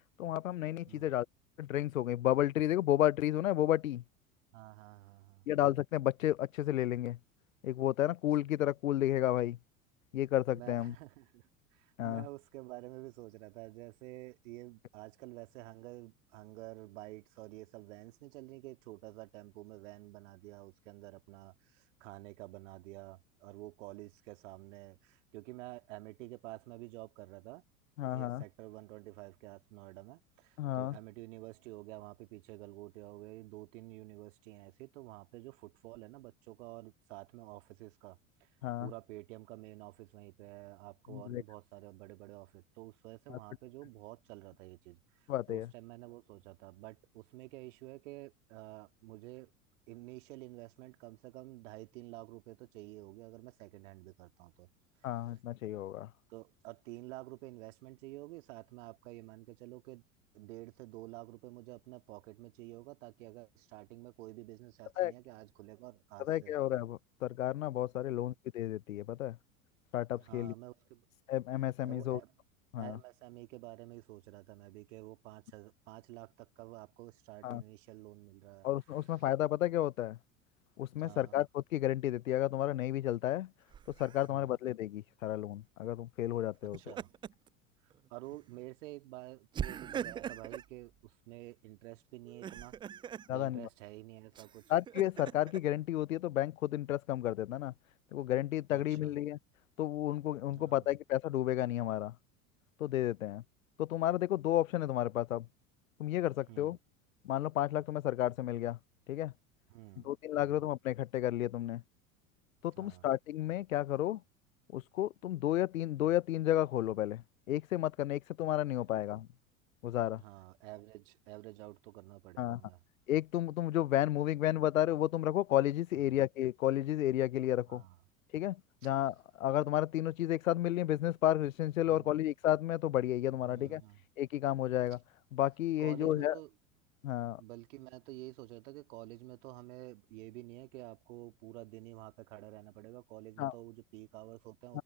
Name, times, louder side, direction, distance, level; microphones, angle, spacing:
voice 1, 0.2-1.3 1.6-4.0 5.5-7.2 7.6-9.6 10.1-10.9 12.0-12.2 28.0-28.4 30.6-31.0 38.6-38.9 41.1-41.4 43.3-43.4 45.3-45.7 55.0-56.1 65.0-65.1 66.2-69.4 69.9-70.5 71.3-72.2 72.7-73.0 77.4-77.6 78.6-80.2 80.8-83.5 84.0-86.9 93.3-93.7 94.7-97.7 98.1-99.4 99.8-102.1 102.8-103.4 103.8-105.5 106.0-106.8 107.2-108.8 109.1-109.3 110.0-111.8 112.6-114.2 114.7-117.2 117.5-119.3 119.8-120.2 122.4-122.6 123.1-127.8 128.3-128.6 128.8-133.8 134.2-135.0 135.3-136.3 137.0-137.4 143.4-143.5 144.7-144.8, left 13 dB, 70° left, 0.9 m, -32 dB
voice 2, 4.5-5.5 10.5-27.6 28.0-38.5 38.8-49.5 49.9-54.7 56.3-60.0 60.3-66.5 68.1-68.3 70.2-71.1 71.8-72.3 72.8-78.7 80.9-81.3 84.3-84.5 86.6-87.2 87.8-92.8 93.3-94.7 98.7-99.1 100.5-100.9 106.5-106.8 109.7-110.1 110.4-110.6 112.8-113.1 120.2-122.8 126.0-126.2 127.7-128.0 128.8-128.9 131.9-132.2 133.5-134.0 135.8-136.5 137.4-144.8, right 20 dB, 60° right, 2.5 m, -50 dB
Laughter, 83.7-84.3 86.5-87.5 87.9-88.1 89.5-90.7 92.2-93.3 94.3-95.6, right 9 dB, 10° right, 0.3 m, -41 dB
figure-of-eight pair, 75°, 42 cm